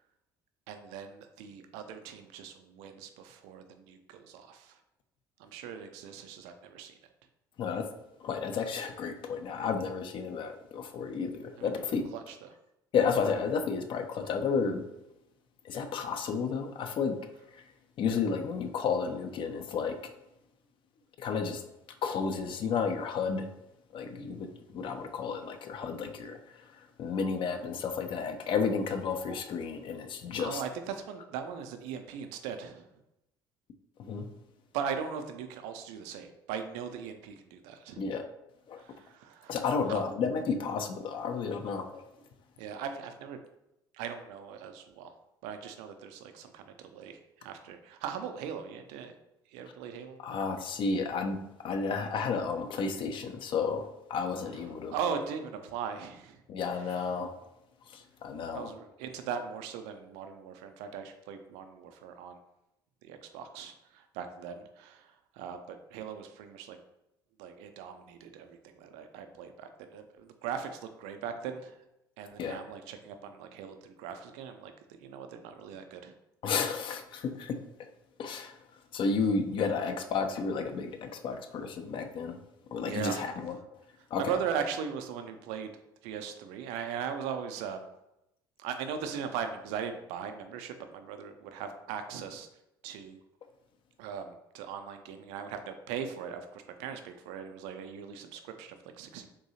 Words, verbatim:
and then the other team just wins before the nuke goes off. I'm sure it exists, it's just I've never seen it. No, that's quite, that's actually a great point. Now, I've never seen that before either. That definitely clutch though. Yeah, that's what I said. That definitely is probably clutch. I've never. Is that possible though? I feel like usually like when you call a nuke in, it's like it kind of just closes. You know how your H U D, like you would, what I would call it, like your H U D, like your mini map and stuff like that. Like everything comes off your screen and it's just. Oh, I think that's one. That one is an E M P instead. Mm-hmm. But I don't know if the nuke can also do the same. But I know the E M P can do that. Yeah. So I don't know. That might be possible though. I really don't know. Yeah, I've I've never. I don't know as well, but I just know that there's like some kind of delay after. How, how about Halo? You did you ever played Halo? Ah, uh, see, I I I had a um, PlayStation, so I wasn't able to. Oh, play. It didn't even apply. Yeah, I know. I know. I was into that more so than Modern Warfare. In fact, I actually played Modern Warfare on the Xbox back then, uh, but Halo was pretty much like like it dominated everything that I, I played back then. The graphics looked great back then, and then yeah. now I'm like checking up on like Halo three graphics again. I'm like, you know what? They're not really that good. So you you had an Xbox. You were like a big Xbox person back then, or like yeah. you just had one. Okay. My brother actually was the one who played the P S three, and I, and I was always. Uh, I, I know this didn't apply to me because I didn't buy membership, but my brother would have access to. Um, to online gaming, and I would have to pay for it. Of course, my parents paid for it. It was like a yearly subscription of like sixty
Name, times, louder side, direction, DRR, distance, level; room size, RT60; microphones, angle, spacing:
voice 1, 0.7-4.7 5.4-7.0 11.6-11.7 12.1-12.5 30.4-32.8 34.7-38.0 38.8-39.6 39.9-40.0 42.6-43.4 43.9-45.1 45.4-47.2 47.4-49.1 49.5-50.4 54.9-56.4 58.5-62.4 63.1-65.1 65.4-66.8 67.4-71.8 72.2-74.7 75.0-76.1 82.8-83.2 84.2-85.7 86.0-87.9 88.6-92.5 92.8-93.2 94.0-99.3, right 7 dB, 60° right, 7 dB, 0.4 m, -39 dB
voice 2, 7.6-7.9 8.2-12.1 12.9-14.8 15.6-17.2 17.5-17.6 18.0-20.0 21.2-21.6 22.0-23.5 23.9-30.6 34.0-34.3 38.0-38.2 38.7-38.8 39.5-42.0 50.2-54.9 56.5-57.3 57.9-58.7 72.4-72.6 76.4-77.6 78.2-78.6 78.9-82.4 82.7-83.6 84.1-84.4, left 5 dB, 45° left, 6 dB, 0.4 m, -32 dB
3.7 x 2.6 x 2.8 m, 0.87 s
figure-of-eight pair, 60°, 12 cm